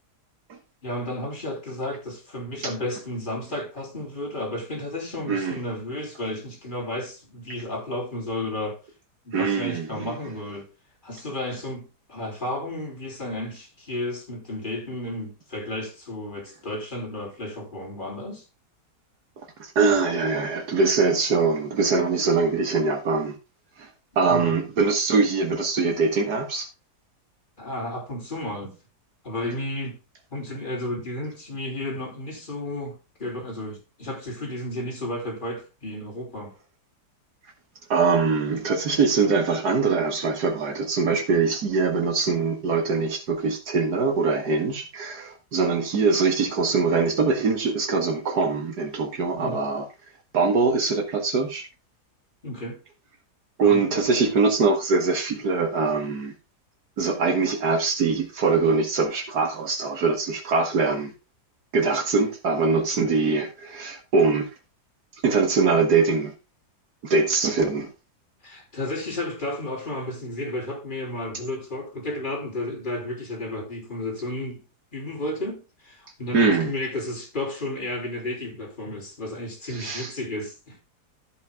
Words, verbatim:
Ja, und dann habe ich halt gesagt, dass für mich am besten Samstag passen würde, aber ich bin tatsächlich schon ein bisschen Mhm. nervös, weil ich nicht genau weiß, wie es ablaufen soll oder was ich eigentlich genau Mhm. machen soll. Hast du da eigentlich so ein paar Erfahrungen, wie es dann eigentlich hier ist mit dem Daten im Vergleich zu jetzt Deutschland oder vielleicht auch irgendwo anders? Ah, ja, ja, ja. Du bist ja jetzt schon, du bist ja noch nicht so lange wie ich in Japan. Mhm. Ähm, benutzt du hier, benutzt du hier Dating-Apps? Ah, ab und zu mal. Aber irgendwie funktioniert, also die sind mir hier noch nicht so, ge- also ich, ich habe das Gefühl, die sind hier nicht so weit verbreitet wie in Europa. Ähm, tatsächlich sind einfach andere Apps weit verbreitet. Zum Beispiel hier benutzen Leute nicht wirklich Tinder oder Hinge, sondern hier ist richtig groß im Rennen. Ich glaube, Hinge ist gerade so im Kommen in Tokio, Mhm. aber Bumble ist so der Platzhirsch. Okay. Und tatsächlich benutzen auch sehr, sehr viele ähm, so eigentlich Apps, die vordergründig zum Sprachaustausch oder zum Sprachlernen gedacht sind, aber nutzen die, um internationale Dating-Dates zu finden. Tatsächlich habe ich davon auch schon mal ein bisschen gesehen, weil ich habe mir mal Hello Talk runtergeladen, da, da ich wirklich halt einfach die Konversation üben wollte. Und dann habe ich Hm. gemerkt, dass es doch schon eher wie eine Dating-Plattform ist, was eigentlich ziemlich witzig ist.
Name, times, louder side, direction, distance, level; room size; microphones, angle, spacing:
voice 1, 0.8-8.8 9.2-10.7 11.0-18.4 24.3-24.6 27.6-28.8 29.2-30.0 30.3-36.5 49.4-49.6 52.4-52.8 53.6-54.0 68.4-74.6 74.9-80.8, left 1 dB, 30° left, 3.3 m, -32 dB
voice 2, 5.3-5.6 9.3-10.1 19.6-23.3 23.8-23.9 24.2-26.7 37.9-49.9 50.3-51.7 53.6-56.4 57.0-61.1 61.7-64.5 65.2-66.3 67.0-67.9 76.3-76.7 79.7-80.1, right 4 dB, 70° right, 2.1 m, -23 dB
13.5 x 5.7 x 3.5 m
omnidirectional pair, 1.7 m